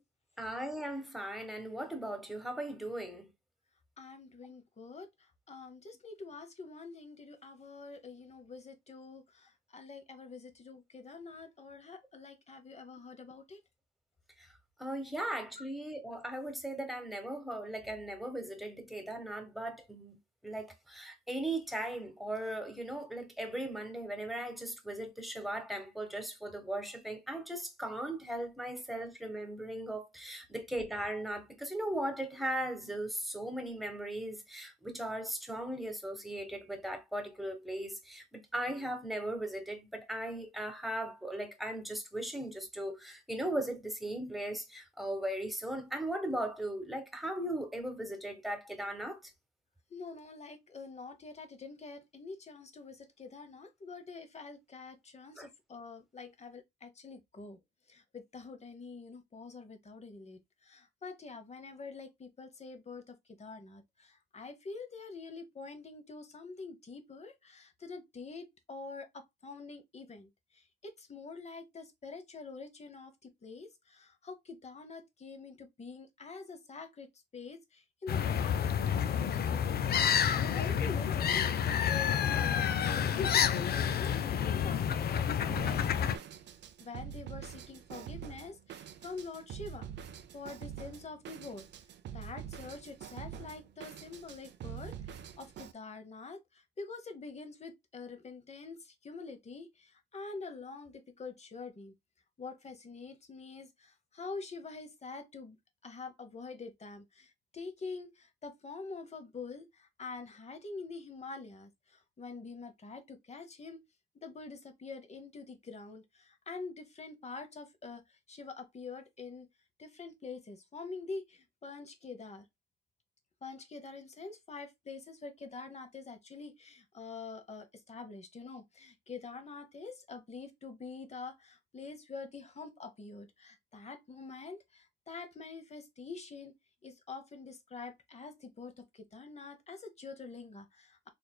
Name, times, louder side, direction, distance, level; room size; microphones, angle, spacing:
voice 1, 0.4-3.3 14.8-20.2 20.4-49.2 55.4-55.5, right 1 dB, ahead, 1.3 m, -38 dB
voice 2, 4.0-5.1 5.5-13.6 15.6-15.7 49.9-57.6 57.9-86.2 86.8-89.9 90.3-91.7 92.1-101.9 102.4-105.6 105.8-113.8 114.2-119.5 119.8-122.4 123.4-136.5 136.8-141.1, left 4 dB, 35° left, 1.0 m, -46 dB
sound 1, 78.1-86.2, left 8 dB, 50° left, 0.5 m, -29 dB
Drum kit, 85.5-95.7, right 8 dB, 60° right, 0.6 m, -46 dB
4.2 x 3.3 x 2.3 m
cardioid pair, 90°, 20 cm